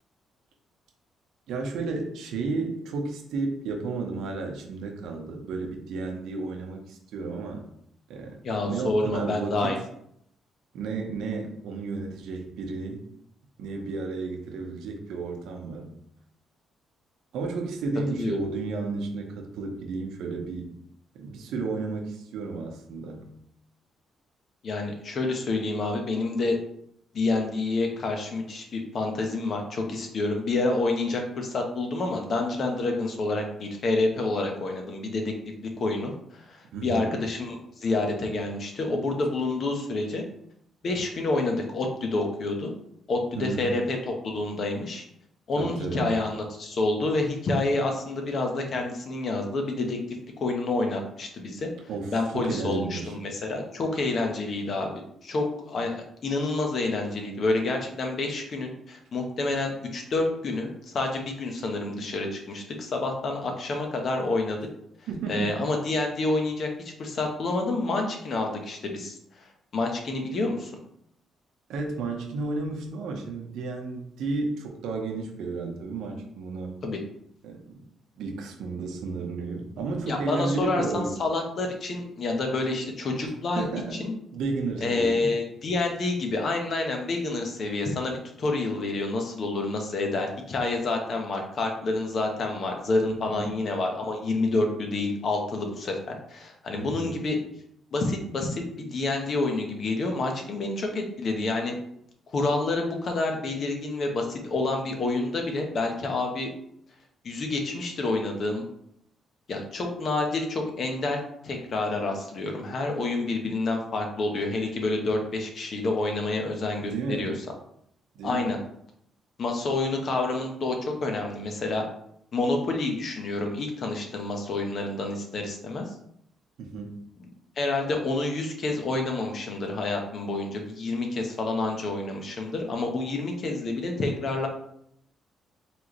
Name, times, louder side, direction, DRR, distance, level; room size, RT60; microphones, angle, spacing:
voice 1, 1.5-7.6 8.1-9.7 10.7-13.0 13.6-15.9 17.3-20.7 21.1-23.3 36.7-37.2 43.3-43.7 45.6-46.2 51.9-53.1 65.1-65.6 71.7-76.8 77.4-77.8 78.2-81.2 83.6-84.0 84.3-85.3 93.0-93.5 96.7-97.2 116.8-117.3 118.1-118.5 126.6-127.0, right 3 dB, 80° right, 2 dB, 0.8 m, -32 dB
voice 2, 8.4-9.8 18.2-18.4 24.6-26.6 27.1-35.3 35.8-40.2 40.8-42.7 43.1-44.0 44.2-45.0 45.5-50.0 50.4-51.7 52.1-54.9 55.2-64.6 65.3-69.2 69.7-70.7 76.8-77.0 80.1-83.7 84.0-84.1 84.8-97.4 97.9-101.7 102.3-106.5 107.2-108.6 109.5-117.3 118.2-118.6 119.4-121.8 122.3-125.9 127.6-134.5, left 2 dB, 55° left, 3 dB, 1.0 m, -28 dB
4.5 x 3.4 x 3.1 m, 0.72 s
cardioid pair, 90°, 0 cm